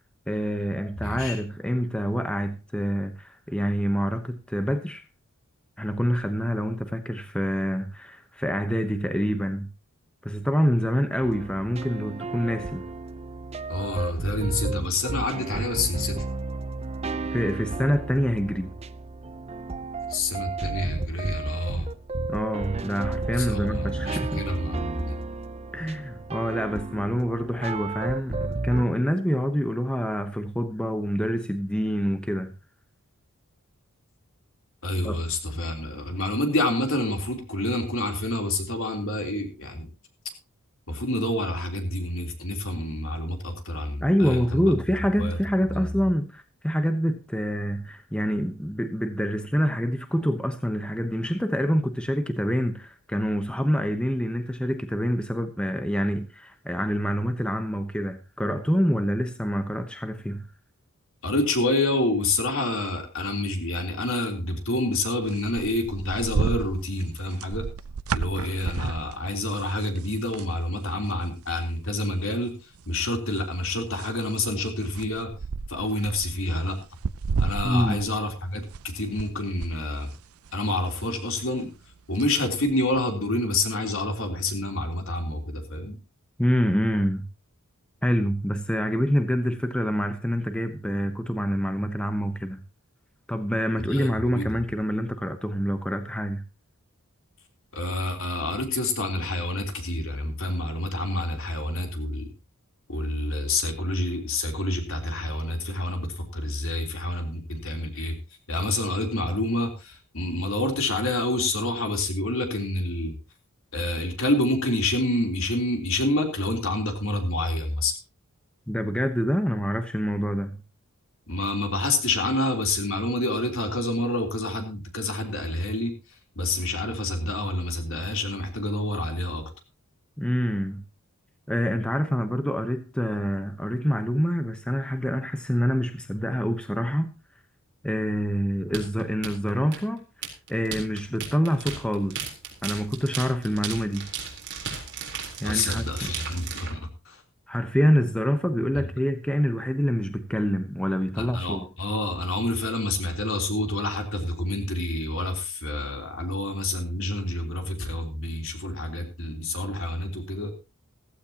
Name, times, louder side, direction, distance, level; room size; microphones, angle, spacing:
voice 1, 0.3-5.0 5.8-9.7 10.2-12.8 17.3-18.7 22.3-24.4 25.7-32.5 35.0-35.2 44.0-60.5 77.6-78.0 86.4-87.2 88.0-92.6 93.3-96.4 118.7-120.6 130.2-130.8 131.5-137.1 137.8-140.0 140.5-142.4 142.6-144.1 145.4-145.8 147.5-151.7, equal, 5° left, 0.9 m, -26 dB
voice 2, 1.0-1.4 13.7-16.2 20.1-21.9 23.4-25.2 34.8-39.9 40.9-44.7 45.2-45.4 45.7-45.9 61.2-67.6 68.1-72.5 72.9-75.3 75.7-76.7 77.4-80.1 80.5-81.7 82.1-86.0 93.8-94.1 94.3-94.6 97.7-102.3 102.9-108.2 108.5-113.1 113.7-118.0 121.3-125.9 126.4-129.5 145.4-146.8 147.1-147.2 148.8-148.9 151.2-160.5, left 2 dB, 65° left, 3.5 m, -28 dB
sound 1, 11.2-28.9, right 3 dB, 30° right, 0.6 m, -33 dB
sound 2, 65.2-70.6 70.9-71.1 71.4-72.2 72.7-79.3 79.6-83.0, right 5 dB, 75° right, 0.5 m, -33 dB
sound 3, 138.7-146.7, right 6 dB, 55° right, 3.9 m, -35 dB
15.5 x 15.0 x 2.9 m
head